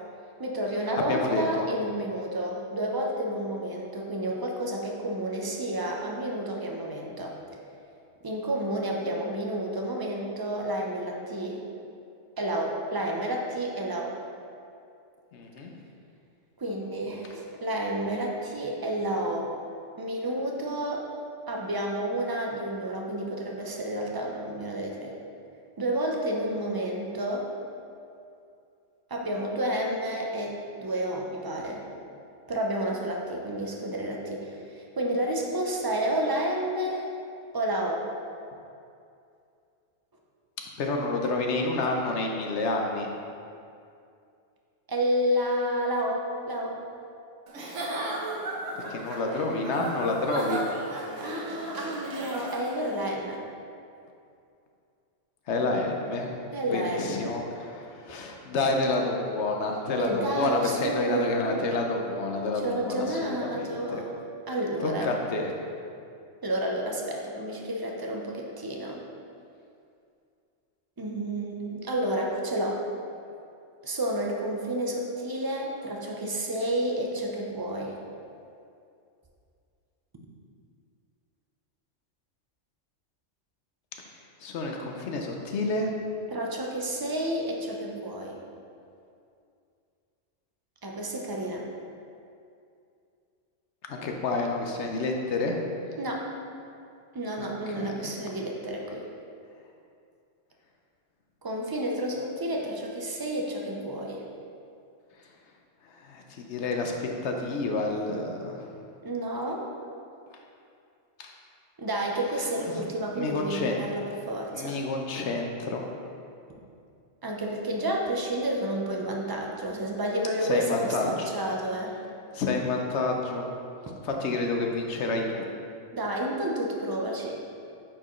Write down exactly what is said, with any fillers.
Metto la viola abbiamo d'orza detto. in un minuto, due volte in un momento, quindi un qualcosa che è comune sia a minuto che a momento. In comune abbiamo minuto, momento, la M, la T e la O, la M, la T e la O. Mm-hmm. Quindi la M, la T e la O. Minuto abbiamo una di ognuna, quindi potrebbe essere in realtà ognuna delle tre. Due volte in un momento abbiamo due M e due O, mi pare, però abbiamo una sola T, quindi escludere la T. Quindi la risposta è o la M o la O. Però non lo trovi né in un anno né in mille anni. È la, la O, la O. Perché non la trovi in anno, la trovi? No, è la M. È la M, è benissimo. La M. Dai, te la do buona, te la do buona perché hai dato che te la do buona, te la do buona assolutamente. Allora, tocca a te. Allora, allora, aspetta, fammi riflettere un pochettino. Mm, allora, ce l'ho. Sono il confine sottile tra ciò che sei e ciò che vuoi. Sono il confine sottile tra ciò che sei e ciò che vuoi. Eh, questa è carina. Anche qua è una questione di lettere? No, no, no, non è una questione di lettere qui. Confine tra sottile tra ciò che sei e ciò che vuoi. Ti direi l'aspettativa, il... No. Dai, che questa è l'ultima. Mi concentro. Mi concentro. Anche perché già a prescindere sono un po' in vantaggio. Se sbagli proprio sei in vantaggio. Eh. Sei in vantaggio. Infatti credo che vincerai tu. Dai, intanto tu provaci.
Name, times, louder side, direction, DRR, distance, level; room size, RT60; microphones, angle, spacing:
voice 1, 0.4-7.4 8.2-11.6 12.4-14.2 16.6-19.5 20.0-21.1 21.5-25.1 25.8-27.5 29.1-31.8 32.5-34.6 35.0-37.1 37.5-38.1 44.9-46.8 51.2-53.4 56.5-57.3 60.0-61.4 62.6-64.2 64.5-65.2 66.4-69.0 71.0-72.8 73.8-78.0 86.3-88.4 90.8-91.7 96.0-96.3 97.1-99.0 101.4-104.2 109.0-109.6 111.8-114.8 117.2-122.0 125.9-127.4, right 1 dB, 30° right, -1 dB, 0.4 m, -30 dB
voice 2, 1.1-1.7 15.3-15.7 40.8-43.1 48.8-50.6 55.5-56.4 56.7-64.0 64.8-65.5 84.4-85.9 93.9-95.5 97.4-97.5 97.8-98.1 106.0-108.7 111.2-111.3 112.7-112.8 113.2-113.8 114.5-115.9 120.5-121.3 122.3-123.4 124.0-125.4, left 2 dB, 65° left, 2 dB, 1.0 m, -29 dB
Giggle / Chuckle chortle, 47.5-53.0, right 1 dB, 80° right, 1.2 m, -35 dB
8.7 x 4.5 x 3.1 m, 2.5 s
omnidirectional pair, 1.3 m